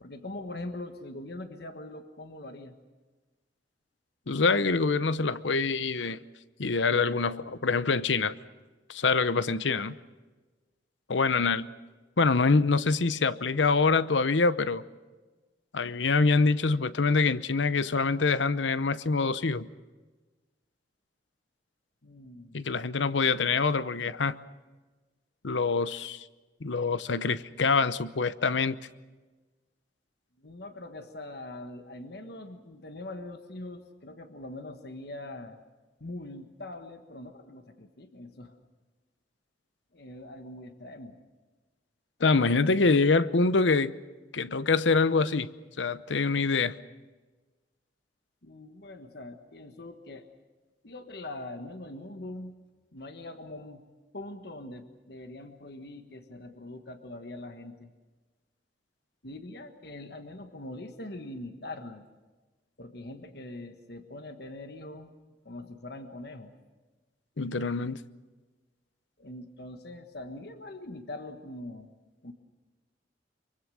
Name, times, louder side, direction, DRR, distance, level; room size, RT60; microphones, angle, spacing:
voice 1, 0.0-2.8 22.0-22.7 30.4-35.6 36.0-38.5 39.9-41.2 42.5-42.9 48.4-50.3 50.8-52.6 52.9-53.8 54.1-57.9 59.2-62.0 62.8-65.1 65.4-66.5 69.2-71.9 72.2-72.3, left 2 dB, 60° left, 7 dB, 1.4 m, -42 dB
voice 2, 4.3-6.2 6.6-8.3 8.9-10.0 11.1-11.7 12.2-14.8 15.7-19.7 22.5-24.4 25.4-26.2 26.6-28.8 42.2-43.9 44.3-45.5 45.8-46.8 67.4-68.0, left 4 dB, 85° left, 15 dB, 0.8 m, -25 dB
24.0 x 24.0 x 6.4 m, 1.3 s
head